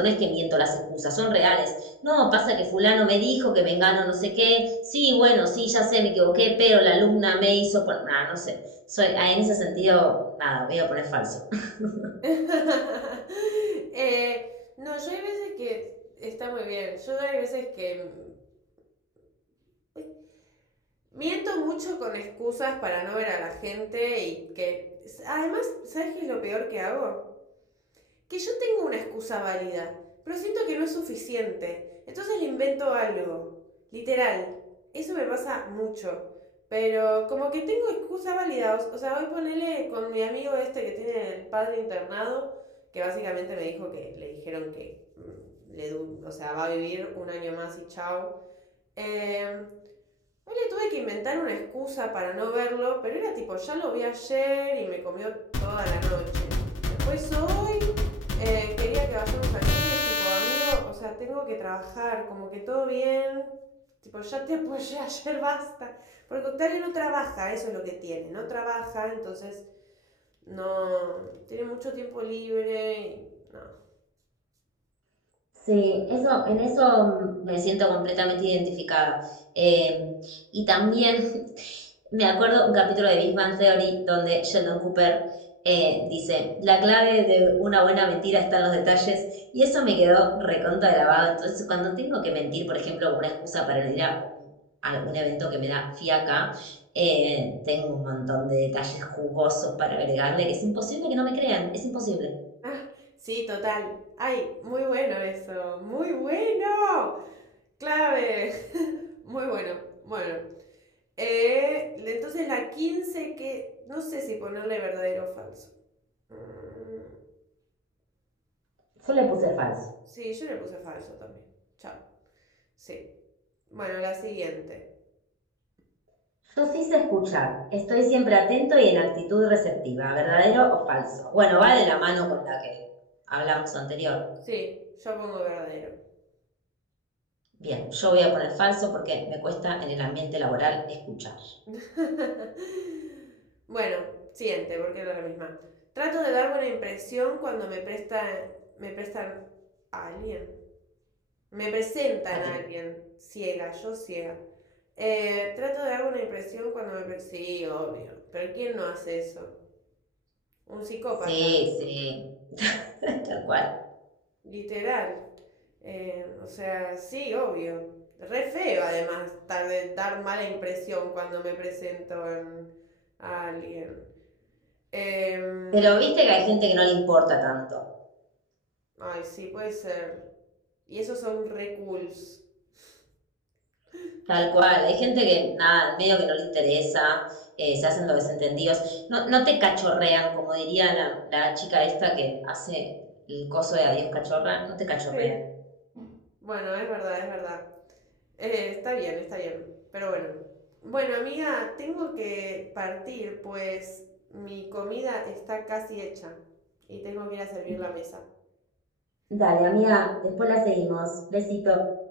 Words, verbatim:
No es que miento las excusas, son reales. No, pasa que fulano me dijo que Mengano no sé qué. Sí, bueno, sí, ya sé, me equivoqué, pero la alumna me hizo... Bueno, nada, no sé. Soy, en ese sentido, nada, voy a poner falso. eh, no, yo hay veces que... Está muy bien. Yo hay veces que... Miento mucho con excusas para no ver a la gente y que... Además, ¿sabes qué es lo peor que hago? Que yo tengo una excusa válida, pero siento que no es suficiente. Entonces le invento algo. Literal. Eso me pasa mucho. Pero como que tengo excusa válida. O sea, voy a ponerle con mi amigo este que tiene el padre internado, que básicamente me dijo que le dijeron que le, o sea, va a vivir un año más y chao. Eh, hoy le tuve que inventar una excusa para no verlo, pero era tipo, ya lo vi ayer y me comió toda la noche. Después hoy... Eh, quería que vayamos aquí, tipo, amigo, o sea, tengo que trabajar, como que todo bien, tipo, ya te apoyé ayer, basta. Porque Octavio no trabaja, eso es lo que tiene, no trabaja, entonces no, tiene mucho tiempo libre, y no. Sí, eso, en eso me siento completamente identificada. Eh, y también me acuerdo un capítulo de Big Bang Theory donde Sheldon Cooper Eh, dice, la clave de una buena mentira está en los detalles, y eso me quedó recontra grabado. Entonces cuando tengo que mentir, por ejemplo, una excusa para no ir a algún evento que me da fiaca, eh, tengo un montón de detalles jugosos para agregarle, que es imposible que no me crean, es imposible. Ah, sí, total. Ay, muy bueno eso, muy bueno, clave, muy bueno, bueno. Eh, entonces la quince, que no sé si ponerle verdadero o falso. Mm. Yo le puse falso. Sí, yo le puse falso también. Chao. Sí. Bueno, la siguiente. Yo sí sé escuchar. Estoy siempre atento y en actitud receptiva. ¿Verdadero o falso? Bueno, va de la mano con la que hablamos anterior. Sí, yo pongo verdadero. Bien, yo voy a poner falso porque me cuesta en el ambiente laboral escuchar. Bueno, siguiente, porque es la misma. Trato de dar buena impresión cuando me prestan, me prestan a alguien. Me presentan a alguien. Ciega, yo ciega. Eh, trato de dar buena impresión cuando me presentan. Sí, obvio. Pero ¿quién no hace eso? Un psicópata. Sí, sí. Tal cual. Literal. Eh, o sea, sí, obvio. Re feo, además, dar, dar mala impresión cuando me presento en, a alguien. Eh, Pero viste que hay gente que no le importa tanto. Ay, sí, puede ser. Y esos son re cools. Tal cual. Hay gente que, nada, medio que no le interesa, eh, se hacen los desentendidos. No, no te cachorrean, como diría la, la chica esta que hace el coso de adiós cachorra. No te cachorrean. Sí. Bueno, es verdad, es verdad. Eh, está bien, está bien. Pero bueno. Bueno, amiga, tengo que partir, pues mi comida está casi hecha y tengo que ir a servir la mesa. Dale, amiga, después la seguimos. Besito.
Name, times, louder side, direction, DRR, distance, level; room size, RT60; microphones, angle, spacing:
voice 1, 0.0-1.7 2.0-4.6 4.9-8.5 8.9-12.1 75.7-79.2 79.6-81.3 81.6-85.2 85.6-89.2 89.5-94.3 94.8-102.3 119.0-119.7 126.6-132.8 133.3-134.2 137.6-140.8 141.2-141.5 161.3-162.2 162.5-163.7 175.7-177.8 184.3-187.2 187.6-192.9 193.3-195.3 209.3-211.8, right 1 dB, 85° right, 2 dB, 0.8 m, -23 dB
voice 2, 12.2-14.5 14.8-15.8 16.2-18.3 21.1-27.2 28.3-29.9 30.3-31.8 32.1-33.5 33.9-34.6 34.9-36.2 36.7-42.5 42.9-44.9 45.2-48.3 49.0-49.7 50.5-56.5 56.9-57.9 58.4-63.5 64.1-69.6 70.5-73.2 73.5-73.7 75.7-75.8 102.6-102.9 103.2-107.4 107.8-110.4 111.2-115.5 116.3-117.2 120.1-121.4 121.8-122.0 122.8-123.0 123.7-124.8 134.5-134.7 135.0-135.9 141.7-143.3 143.7-144.1 144.4-145.5 146.0-148.4 148.8-149.4 149.9-150.5 151.5-153.0 153.3-154.4 155.0-159.5 160.7-161.5 164.4-165.2 165.8-167.9 168.2-172.6 173.2-174.0 174.9-175.9 179.0-180.2 180.9-182.4 182.8-182.9 183.9-184.1 195.1-195.4 196.0-196.1 196.4-197.6 198.4-199.7 199.9-200.4 200.8-203.9 204.3-206.3 206.9-208.2, right 1 dB, 15° right, 0 dB, 0.4 m, -30 dB
sound 1, 55.5-60.7, left 2 dB, 70° left, 0.6 m, -27 dB
4.6 x 2.1 x 2.8 m, 0.82 s
head